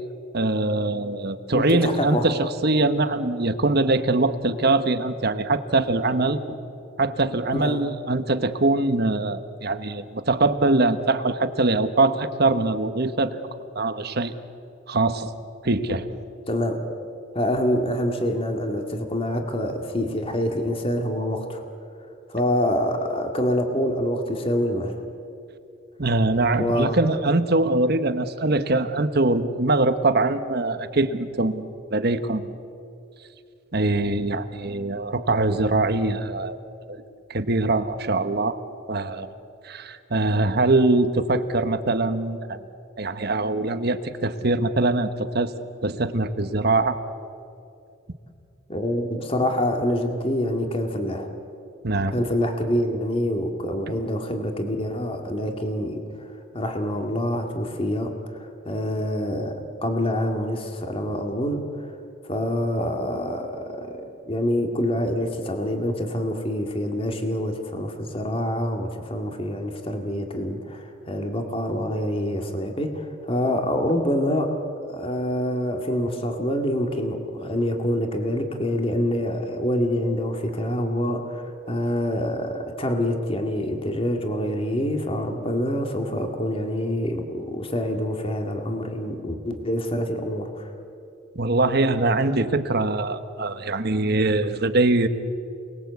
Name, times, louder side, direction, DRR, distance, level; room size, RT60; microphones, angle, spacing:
voice 1, 0.3-6.4 7.0-13.4 13.7-14.3 14.9-15.3 15.6-16.0 26.0-32.5 33.7-36.6 36.9-37.0 37.3-38.6 38.9-39.3 39.6-42.6 43.0-45.5 45.8-47.0 51.8-52.1 91.3-95.1, right 2 dB, 55° right, 10 dB, 1.2 m, -23 dB
voice 2, 1.5-2.3 7.5-7.8 15.9-16.0 16.5-16.8 17.3-21.6 22.3-25.0 26.6-27.0 48.7-51.3 52.1-56.0 56.5-61.9 62.2-74.6 74.9-90.7, equal, 30° left, 4 dB, 2.3 m, -26 dB
29.0 x 21.0 x 8.3 m, 2.6 s
head